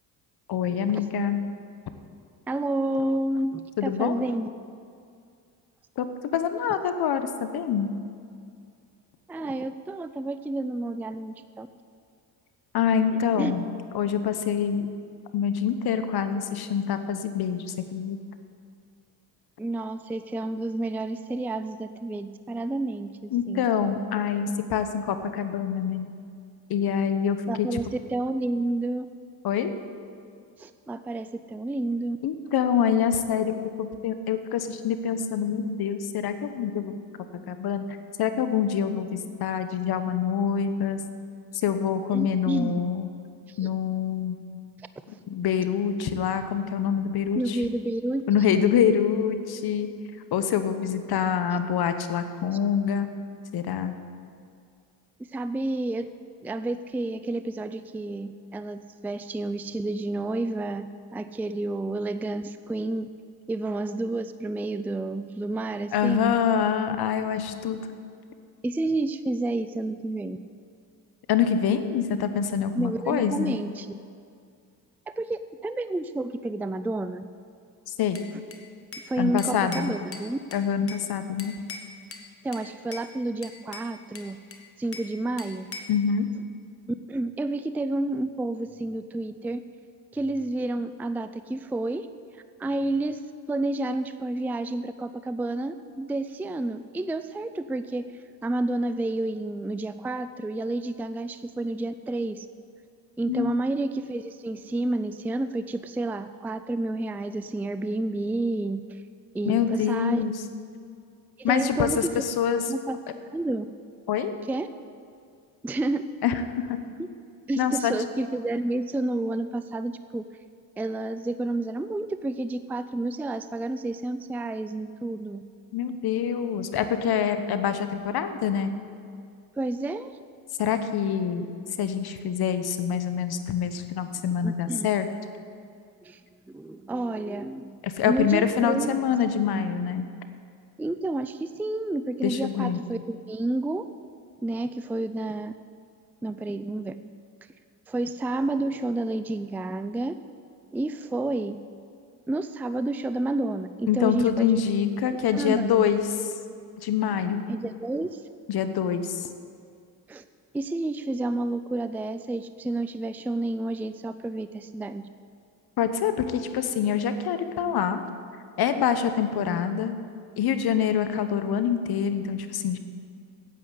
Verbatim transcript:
Oi, amiga. Alô, o que tá Tudo bom? fazendo? Tô, tô fazendo nada agora, você tá bem? Ah, eu tô, eu tava aqui dando uma olhada no TikTok. Ah, então, hoje eu passei o meu dia inteiro quase assistindo Tapas e Beijos, você acredita? Nossa, esse é um dos melhores seriados da T V, disparadamente, assim. Então, aí se passa em Copacabana, né? E aí eu Lá fiquei tipo, parece tão lindo, oi? lá parece tão lindo. Então, aí a série, eu fico, eu fico assistindo e pensando, meu Deus, será que algum dia eu vou pra Copacabana? Será que algum dia eu vou visitar de Djalma Noivas? Se eu vou comer no, no Beirute lá, como que é o nome do No Beirute? Rio do No Beirute. Rei do Beirute, ou se eu vou visitar a Boate La Conga, será? Sabe, eu- a vez que aquele episódio que elas vestem o vestido de noiva, aquele o Elegance Queen, e vão as duas pro meio do, do mar, assim? Aham, ah, eu acho tudo. E se a gente fizer isso ano que vem? Ano que vem, você tá pensando em alguma Meu, coisa? ironicamente. É porque, também no show que teve da Madonna, Sei, foi ano em passado. Copacabana, né? Aham, ano passado, né? Então, acho que foi lá pelo dia quatro, cinco de maio. Uhum. Eu vi que teve um, um povo, assim, do Twitter, que eles viram a data que foi, aí eles planejaram, tipo, a viagem pra Copacabana desse ano. E deu certo, porque a Madonna veio em, no dia quatro e a Lady Gaga acho que foi no dia três. Então a maioria que fez isso em cima nesse ano foi tipo, sei lá, quatro mil reais, assim, Airbnb e Meu passagem. Deus. E daí Mas, o tipo, povo essas que foi pessoas. ano passado, Oi? quer? As Não, só. pessoas que fizeram isso no ano passado, tipo, elas economizaram muito, porque de quatro mil, sei lá, elas pagaram seiscentos reais em tudo. Meu Deus. É porque é, é baixa temporada, né? Pois é. Será que se a gente fizer isso mais ou menos no mesmo final de semana dá certo? Olha, É, é o no dia primeiro final de três. semana de maio, né? Então, acho que sim, porque no Deixa dia eu ver. quatro foi domingo, né? Que foi o da. Não, peraí, vamos ver. Foi sábado o show da Lady Gaga e foi no sábado o show da Madonna. Então a Então gente tudo pode ver indica que é dia sábado. dois de É maio. dia dois. Dia dois. E se a gente fizer uma loucura dessa e, tipo, se não tiver show nenhum, a gente só aproveita a cidade? Pode ser, porque, tipo assim, eu já quero ir pra lá. É baixa temporada. Rio de Janeiro é calor o ano inteiro, então, tipo assim,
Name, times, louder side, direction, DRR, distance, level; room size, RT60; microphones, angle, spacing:
voice 1, 0.5-1.4 3.8-4.2 6.0-6.1 6.3-7.9 12.7-13.7 13.9-14.9 15.3-17.6 17.9-18.2 23.3-26.1 26.7-27.8 29.4-29.7 32.2-36.9 37.5-37.8 38.2-41.0 41.5-43.1 43.6-44.4 45.3-47.6 48.3-49.9 50.3-53.1 53.5-53.9 65.9-67.8 71.3-73.6 78.0-78.2 79.2-80.0 80.5-81.5 85.9-86.3 103.3-103.5 109.5-110.3 111.4-112.6 114.1-114.3 116.2-116.8 117.6-117.9 125.7-128.7 130.6-131.5 131.8-135.1 137.8-140.1 142.2-142.8 153.9-156.3 156.8-157.4 158.5-159.3 165.8-168.0 168.6-170.0 170.4-172.8, left 8 dB, 55° left, 9 dB, 1.1 m, -25 dB
voice 2, 2.5-4.5 9.3-11.7 13.1-13.5 19.6-23.7 27.5-29.1 30.6-32.2 42.1-42.7 43.5-43.7 45.1-45.2 47.4-48.2 51.5-51.6 55.3-56.1 56.4-63.1 63.5-66.4 68.6-70.4 72.7-73.9 75.1-77.2 79.1-80.4 82.4-84.4 84.8-85.7 87.1-89.6 90.1-92.1 92.6-93.2 93.5-98.1 98.4-102.5 103.2-109.0 109.3-110.2 111.4-112.2 112.7-113.0 113.3-113.7 114.4-114.7 115.6-116.0 117.0-117.1 117.5-120.3 120.8-125.4 129.6-130.2 134.4-134.9 136.0-136.2 136.5-139.0 140.8-143.9 144.4-145.5 146.2-147.0 147.9-150.2 150.7-151.6 152.3-154.6 155.3-155.9 157.5-158.2 160.1-160.2 160.5-165.1, right 2 dB, 5° right, 11 dB, 0.4 m, -30 dB
Bell / Glass, 78.2-79.1 79.4-81.1 81.4-82.3 82.5-83.1 83.4-85.1 85.4-86.0, left 3 dB, 30° left, 1.5 m, -41 dB
9.5 x 8.4 x 8.2 m, 2.3 s
supercardioid pair, 65°, 44 cm